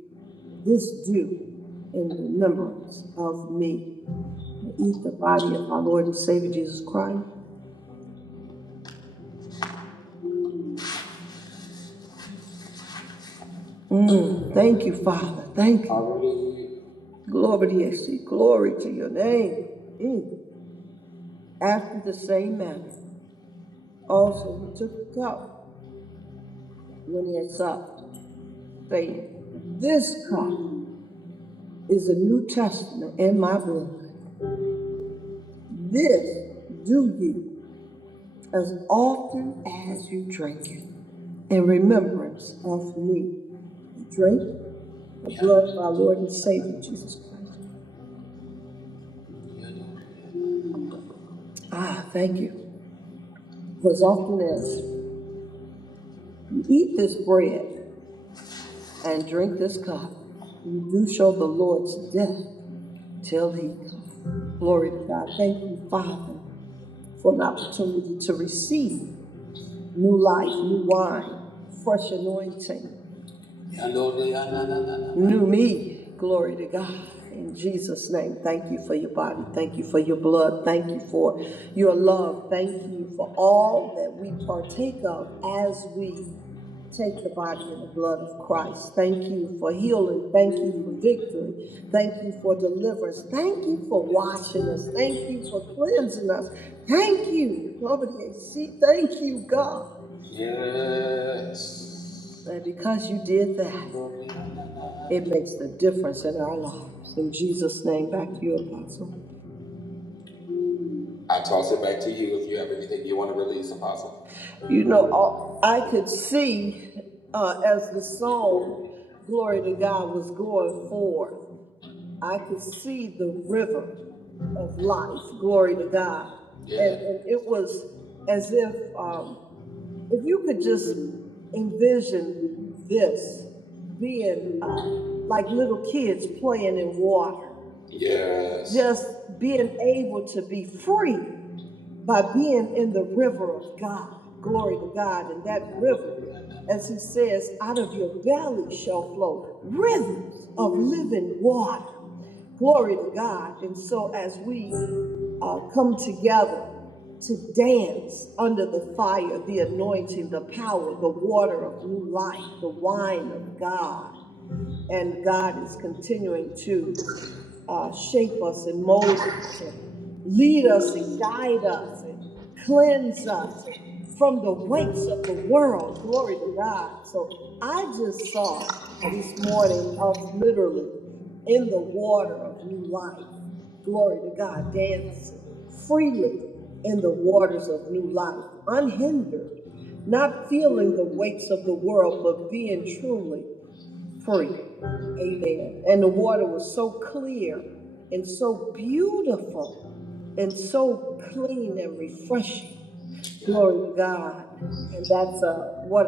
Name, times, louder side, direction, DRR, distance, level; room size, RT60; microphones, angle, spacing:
voice 1, 0.6-1.3 1.9-3.8 4.6-7.2 13.9-16.0 17.3-19.6 20.0-20.3 21.6-22.9 24.1-24.9 25.1-25.4 27.1-27.8 28.9-30.5 31.9-34.1 35.7-36.4 36.7-37.4 38.5-40.8 41.5-43.3 43.9-44.4 45.2-47.5 51.7-52.5 53.8-54.8 56.5-57.6 59.0-60.1 60.6-62.4 63.2-64.1 64.6-66.4 67.2-69.1 69.9-71.4 71.9-73.0 75.1-75.8 76.2-86.2 86.9-90.7 91.0-91.5 91.9-99.8 102.5-103.9 105.1-109.1 114.3-115.3 115.6-116.9 117.3-118.7 119.3-121.3 122.2-123.9 124.6-126.3 126.8-127.8 128.3-129.4 130.1-130.9 131.5-132.3 132.9-133.4 133.9-134.9 135.3-137.3 138.7-139.0 139.3-141.2 142.0-144.1 144.4-146.1 146.7-150.2 150.6-151.8 152.6-154.7 155.4-156.6 157.2-164.1 164.9-167.0 167.7-169.2 169.6-169.7 170.2-170.9 171.2-172.2 172.6-173.5 174.2-177.2 177.6-178.7 179.1-180.9 181.5-183.2 183.9-185.0 185.9-186.4 186.8-189.5 190.1-193.4 194.2-194.5 195.2-197.6 198.1-199.7 200.4-202.7 203.5-204.4 204.9-206.0, right 3 dB, 20° right, 4 dB, 2.9 m, -24 dB
voice 2, 4.1-4.5 7.4-7.5 8.0-8.1 10.2-11.0 12.2-12.3 12.8-13.0 14.1-14.9 15.9-16.6 30.3-30.8 34.4-35.4 45.3-45.5 47.5-47.6 49.6-49.7 50.3-50.9 52.3-52.4 54.6-55.4 58.5-58.6 62.0-62.1 62.7-62.8 64.2-64.7 65.2-65.6 66.5-66.6 67.6-67.7 70.4-70.8 73.7-75.3 84.4-84.5 85.4-85.6 86.5-86.6 88.5-88.6 90.4-91.0 92.4-92.5 94.5-95.5 100.3-101.8 102.1-102.2 103.9-104.5 104.8-105.1 106.6-106.7 110.5-111.0 111.3-112.6 112.9-113.9 114.6-115.2 115.8-115.9 118.5-118.7 124.4-124.9 126.7-126.9 128.3-128.4 130.6-131.1 132.5-132.6 134.5-135.4 137.9-138.8 141.4-141.5 144.4-144.5 145.7-145.8 146.2-146.3 146.7-146.8 148.3-148.4 150.6-151.1 152.6-152.7 154.7-155.4 162.4-162.5 164.5-164.9 165.6-165.8 166.7-166.8 167.8-167.9 170.4-171.2 172.6-173.2 174.7-175.5 179.8-179.9 181.5-181.6 184.6-185.0 190.7-191.2 192.7-192.8 194.8-195.3 203.0-203.1 203.4-203.6 204.6-204.9, left 3 dB, 45° left, 4 dB, 4.8 m, -29 dB
voice 3, 167.0-167.4 169.0-169.6 172.4-172.5 173.7-173.8 176.1-176.2 178.2-179.8, right 4 dB, 40° right, 4 dB, 4.5 m, -32 dB
24.5 x 19.0 x 8.8 m, 1.2 s
cardioid pair, 85°, 10 cm